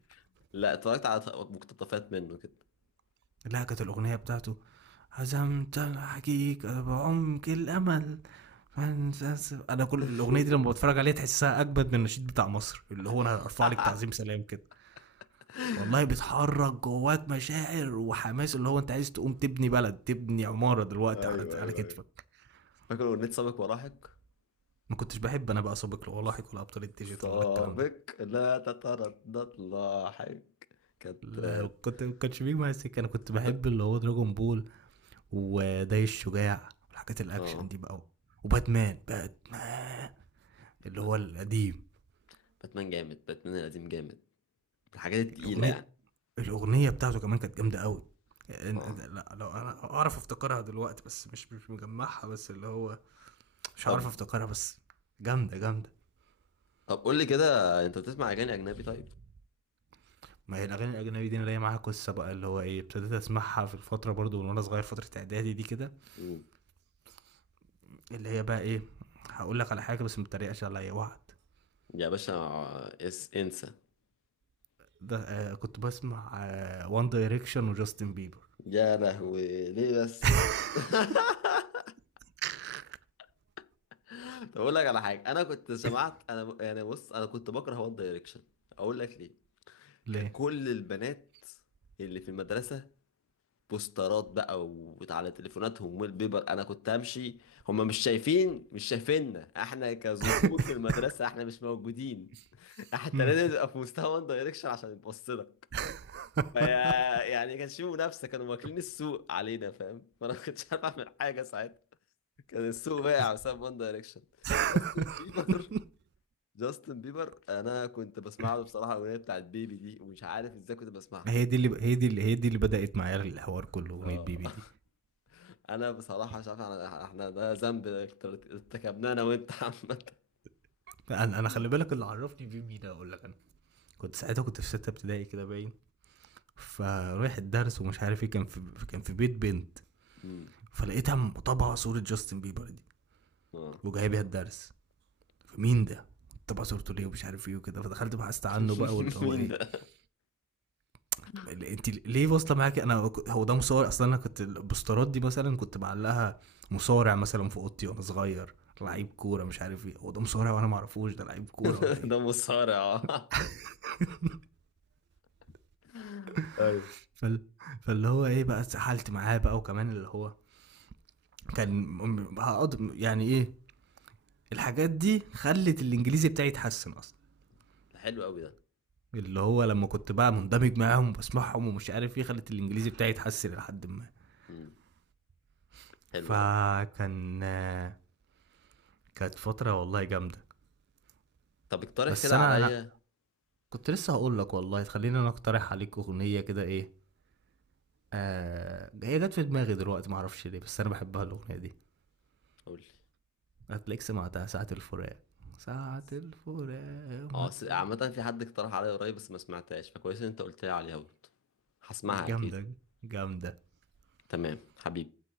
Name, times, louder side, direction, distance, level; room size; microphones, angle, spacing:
voice 1, 0.5-2.4 10.0-10.6 13.0-13.1 13.6-14.0 15.5-16.0 21.1-22.0 22.9-23.9 27.2-30.4 31.0-31.7 33.5-33.6 37.4-37.7 41.0-41.1 42.7-44.2 44.9-45.8 48.7-49.0 53.9-54.1 56.9-59.1 66.2-66.4 71.9-73.7 78.6-80.4 80.7-81.9 84.1-88.3 88.8-89.3 90.1-91.2 92.0-92.9 93.7-102.3 102.6-105.5 106.5-111.7 112.5-114.1 115.0-115.1 115.3-115.6 116.6-121.3 124.0-124.7 125.3-130.0 131.5-131.7 140.2-140.5 143.5-143.8 148.6-149.9 151.3-151.5 158.8-159.1 161.6-163.3 165.9-166.9 177.9-178.5 184.5-184.7 186.1-186.5 191.7-192.9 195.0-195.2 202.7-202.9 207.3-211.1 211.8-212.5 214.3-215.1, left 7 dB, 60° left, 0.4 m, -33 dB
voice 2, 3.4-4.5 5.1-14.6 15.8-21.7 25.0-27.8 31.2-34.6 35.3-38.0 38.4-40.1 40.6-41.8 45.6-45.7 46.4-48.0 48.5-53.0 53.8-54.7 55.2-55.9 60.5-65.9 68.1-68.8 69.2-71.2 75.0-78.3 80.2-80.9 82.4-82.8 90.1-90.3 100.2-100.5 100.9-101.0 103.1-103.3 105.7-106.5 106.8-106.9 114.4-115.4 115.7-115.8 118.4-118.5 121.2-124.5 131.1-133.3 134.0-135.7 136.6-139.6 140.7-142.8 143.8-144.7 145.5-146.0 146.5-149.5 151.5-156.3 156.7-158.5 158.8-161.8 163.3-164.4 166.3-166.7 167.2-170.3 171.5-173.5 174.5-177.1 179.1-184.1 185.8-185.9 186.3-187.9 189.2-190.4 192.1-192.7 193.8-196.9 198.1-201.7 203.7-205.1 205.7-207.8 212.1-212.7 213.0-213.5, right 5 dB, 50° right, 0.4 m, -31 dB
15.0 x 6.2 x 3.0 m
head